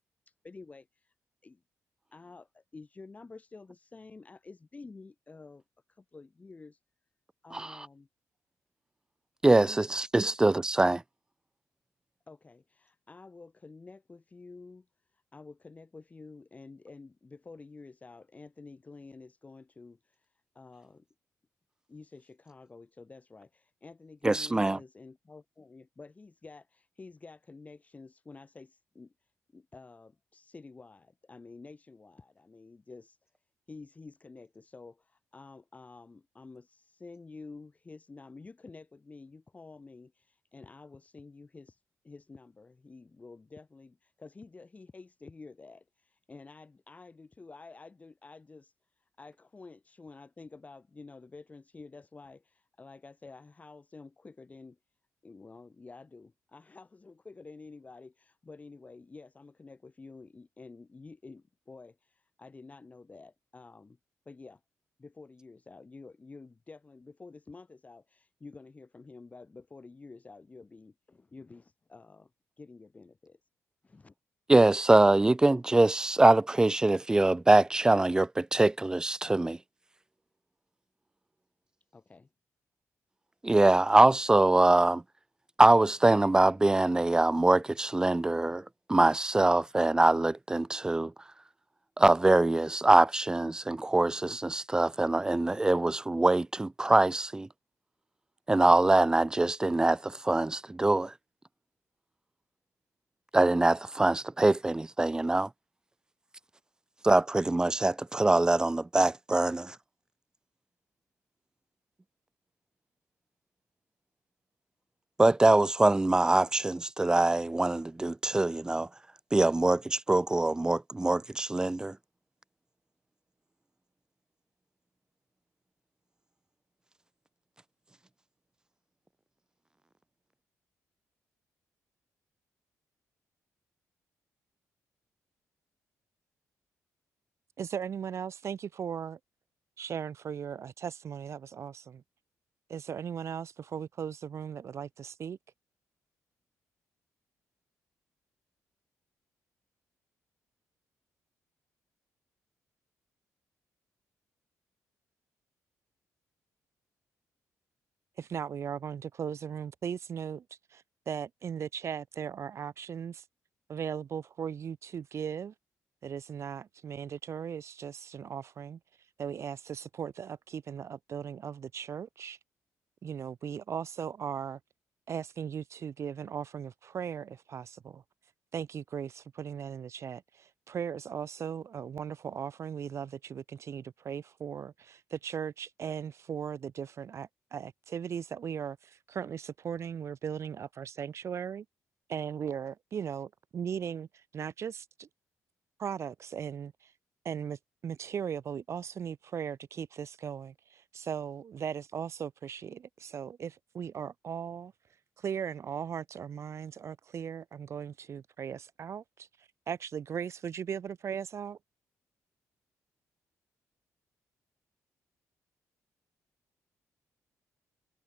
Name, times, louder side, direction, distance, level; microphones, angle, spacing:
voice 1, 0.4-1.1 1.4-1.6 2.1-5.6 5.9-6.8 7.4-8.1 9.6-9.8 10.2-10.3 12.3-14.9 15.3-20.3 20.5-21.0 21.9-29.1 29.5-33.2 33.7-41.8 42.0-48.7 49.2-54.8 55.2-64.0 64.3-64.6 65.0-72.3 72.6-73.4 73.8-74.1 81.9-82.3, left 3 dB, 25° left, 7.6 m, -50 dB
voice 2, 7.5-7.9 9.4-11.0 24.2-24.8 74.5-79.6 83.4-85.0 85.6-91.1 92.0-97.5 98.5-101.1 103.3-105.5 107.0-109.8 115.2-118.9 119.3-122.0, right 2 dB, 15° right, 0.6 m, -24 dB
voice 3, 137.6-139.2 139.8-142.0 142.7-145.4 158.2-160.4 160.7-163.2 163.7-165.5 166.0-168.8 169.2-172.4 173.0-174.6 175.1-178.0 178.5-191.6 192.1-195.1 195.8-196.9 197.2-204.7 205.2-209.3 209.7-211.6, right 8 dB, 55° right, 2.5 m, -38 dB
cardioid pair, 120°, 6 cm